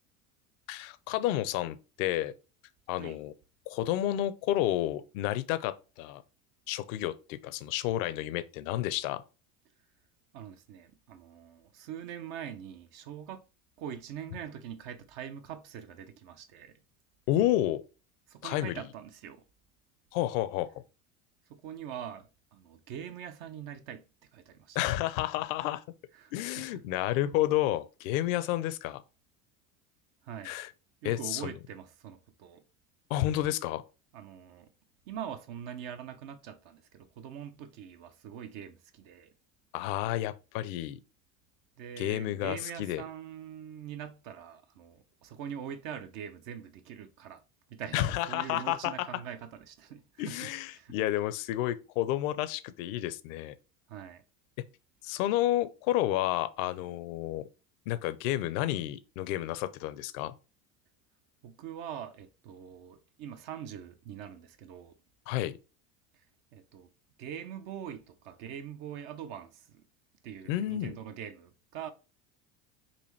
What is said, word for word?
角野さんって、あはい。の、子供の頃なりたかった職業っていうか、その将来の夢って何でした？あのですね、あのー数年前に小学校いちねんぐらいの時に書いたタイムカプセルが出てきまして、おおー、そこに書いてあっタイムリたんですよ。ー。はあ、はあはそこには、あの、ゲーム屋さんになりたいって書いてありました。あはあ。なるほど。ゲーム屋さんですか？はい。よえ、く覚えその、てます、そのことを。あ、本当ですか？あのー今はそんなにやらなくなっちゃったんですけど、子供の時はすごいゲーム好きで、ああー、やっぱりゲーで、ムがゲーム屋さ好きで。んになったら、あの、そこに置いてあるゲーム全部できるから、みたいな、そういう幼稚な考え方でしたね。いや、でもすごい子供らしくていいですね。はい。え、その頃は、あのーなんかゲーム、何のゲームなさってたんですか？僕は、えっと、今さんじゅうになるんですけど、はい。えっと、ゲームボーイとかゲームボーイアドバンスっていうう任天ん。堂のゲームが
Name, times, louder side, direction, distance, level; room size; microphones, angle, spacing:
voice 1, 0.7-2.3 2.9-3.3 3.7-6.2 6.7-9.2 17.3-17.8 18.4-18.8 20.1-20.7 24.7-25.8 26.3-29.0 30.4-30.7 31.0-31.5 33.1-33.8 39.7-41.0 42.0-43.0 47.9-49.1 50.2-53.5 54.6-54.7 55.0-57.4 57.9-60.3 65.3-65.6 70.5-71.0, left 14 dB, 70° left, 0.6 m, -30 dB
voice 2, 10.3-13.4 13.8-16.8 18.3-19.4 21.5-24.8 26.2-26.8 30.2-30.5 31.0-32.6 34.1-34.7 35.1-39.3 41.8-47.4 47.7-51.0 53.9-54.2 61.4-64.9 66.5-66.9 67.2-69.8 70.2-71.9, right 9 dB, 60° right, 0.7 m, -43 dB
4.2 x 2.7 x 3.1 m
hypercardioid pair, 90°, 42 cm